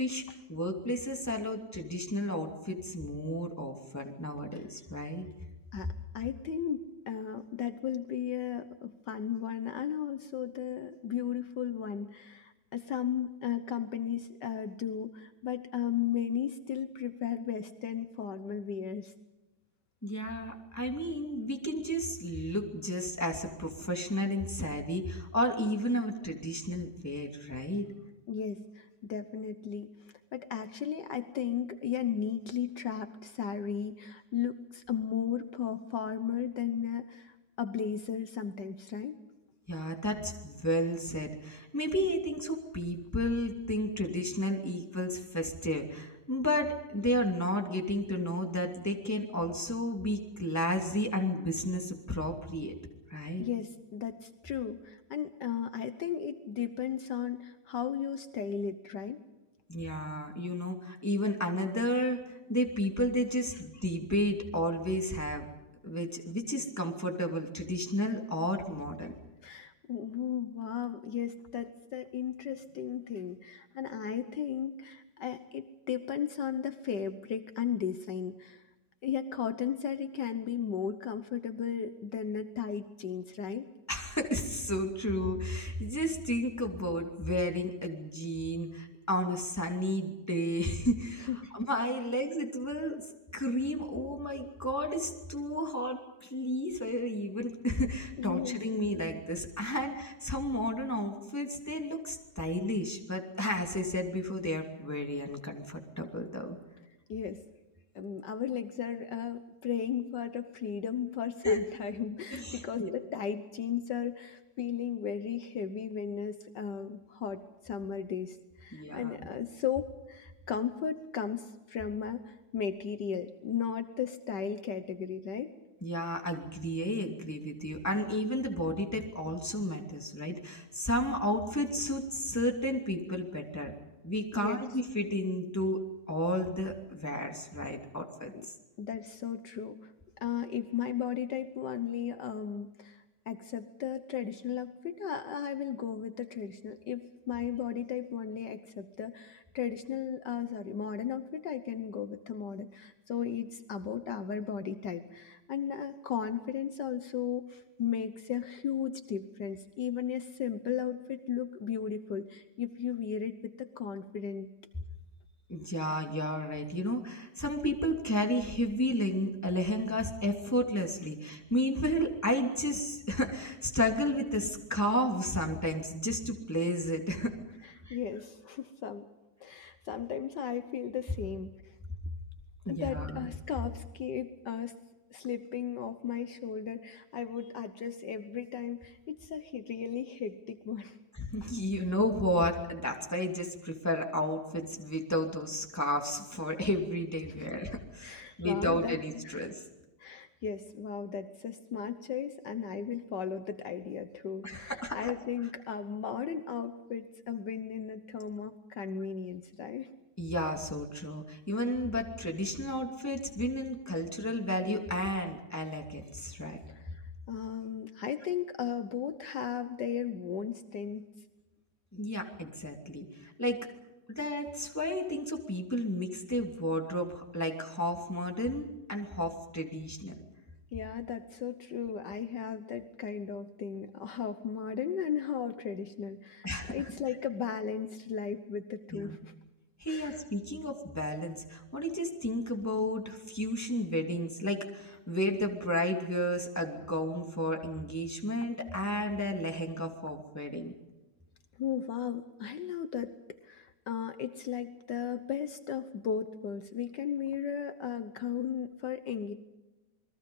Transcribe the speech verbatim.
Wish workplaces allow traditional outfits more often nowadays, right? Uh, I think uh, that will be a fun one and also the beautiful one. Uh, Some uh, companies uh, do, but um, many still prefer Western formal wears. Yeah, I mean, we can just look just as a professional in sari or even our traditional wear, right? Yes, definitely. But actually, I think a neatly trapped sari looks uh, more formal than a, a blazer sometimes, right? Yeah, that's well said. Maybe I think so. People think traditional equals festive, but they are not getting to know that they can also be classy and business appropriate, right? Yes, that's true. And uh, I think it depends on how you style it, right? Yeah, you know, even another the people they just debate always have which which is comfortable, traditional or modern. Oh, wow, yes, that's the interesting thing. And I think uh, it depends on the fabric and design. A cotton saree can be more comfortable than a tight jeans, right? So true. Just think about wearing a jean on a sunny day. My legs, it will scream, oh my god, it's too hot. Please, why are you even Yes. torturing me like this? And some modern outfits, they look stylish, but as I said before, they are very uncomfortable though. Yes, um, our legs are uh, praying for the freedom for some time because the tight jeans are feeling very heavy when it's uh, hot summer days. And Yeah. uh, so, comfort comes from a material, not the style category, right? Yeah, agree. I agree with you. And even the body type also matters, right? Some outfits suit certain people better. We can't be Yes. fit into all the wears, right? Outfits. That's so true. Uh, if my body type only um, accept the traditional outfit, I, I will go with the traditional. If my body type only accept the traditional, uh, sorry, modern outfit, I can go with the modern. So it's about our body type, and uh, confidence also makes a huge difference. Even a simple outfit look beautiful if you wear it with the confident. Yeah, yeah, right. You know, some people carry heavy leng- lehengas effortlessly. Meanwhile, I just struggle with a scarf sometimes just to place it. Yes, some sometimes I feel the same. Yeah. That uh, scarves keep uh, s- slipping off my shoulder. I would adjust every time. It's a he- really hectic one. You know what? That's why I just prefer outfits without those scarves for everyday wear, Wow, without any that's stress. yes, wow, that's a smart choice, and I will follow that idea too. I think uh, modern outfits uh, win in a term of convenience, right? Yeah, so true. Even but traditional outfits win in cultural value and elegance, right? Um, I think uh, both have their own strengths. Yeah, exactly. Like that's why I think so. People mix their wardrobe like half modern and half traditional. Yeah, that's so true. I have that kind of thing, half modern and half traditional. It's like a balanced life with the two. Yeah. Hey, yeah, speaking of balance, what do you just think about fusion weddings? Like where the bride wears a gown for engagement and a lehenga for wedding. Oh, wow. I love that. Uh, it's like the best of both worlds. We can wear a, a gown for engagement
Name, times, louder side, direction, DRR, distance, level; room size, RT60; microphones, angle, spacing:
voice 1, 0.5-5.3 20.0-27.8 39.7-52.7 53.1-53.4 59.7-65.4 65.8-69.1 83.9-91.3 91.5-93.0 93.3-106.6 111.4-111.6 112.3-112.9 118.7-119.3 125.8-133.7 134.0-138.3 165.5-177.3 177.9-178.0 182.6-183.3 191.2-199.6 204.4-205.1 210.2-216.6 221.9-223.6 224.1-230.1 236.4-236.7 238.9-239.1 239.8-250.7, left 1 dB, 5° left, 3 dB, 2.3 m, -32 dB
voice 2, 5.7-19.1 28.3-29.9 30.3-39.2 53.4-59.2 63.5-63.6 69.4-78.6 79.0-83.7 91.2-91.5 98.2-99.0 99.6-99.8 107.1-107.4 107.9-125.5 134.3-134.8 138.3-138.5 138.8-139.9 140.2-164.5 177.6-179.0 179.4-181.5 182.7-184.7 185.1-191.0 197.3-197.5 198.0-199.5 200.0-209.9 216.7-216.9 217.3-221.0 230.7-239.3 239.9-240.2 251.6-253.1 253.4-259.3, left 8 dB, 90° left, 10 dB, 0.9 m, -35 dB
28.5 x 21.5 x 5.5 m, 1.0 s
omnidirectional pair, 3.4 m